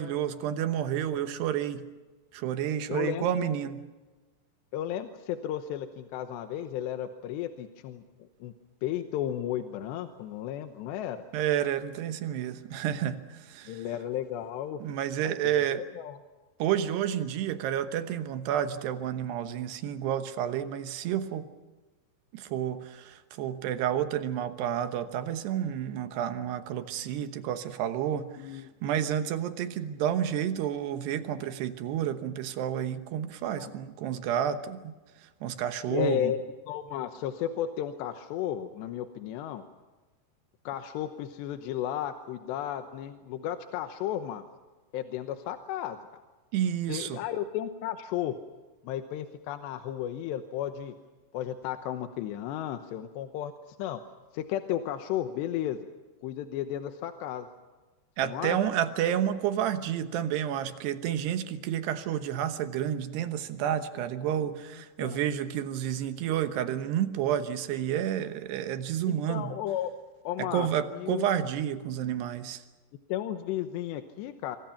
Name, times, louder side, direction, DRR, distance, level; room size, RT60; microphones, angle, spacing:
voice 1, 0.0-1.9 2.3-3.8 11.3-13.9 14.8-15.8 16.6-21.5 22.3-35.0 35.4-36.3 46.5-47.2 58.2-69.5 70.4-72.6, right 10 dB, 75° right, 9 dB, 3.2 m, -30 dB
voice 2, 2.9-3.4 4.7-8.5 8.8-11.2 13.7-14.8 15.2-16.2 28.4-28.7 33.6-33.7 35.9-39.6 40.7-44.5 44.9-46.2 46.9-48.4 48.8-50.9 51.3-54.0 54.3-55.9 56.2-57.5 58.2-58.6 65.0-65.2 69.3-69.9 70.2-71.2 73.1-74.6, left 11 dB, 80° left, 8 dB, 3.2 m, -34 dB
26.0 x 25.0 x 5.8 m, 1.2 s
omnidirectional pair, 4.9 m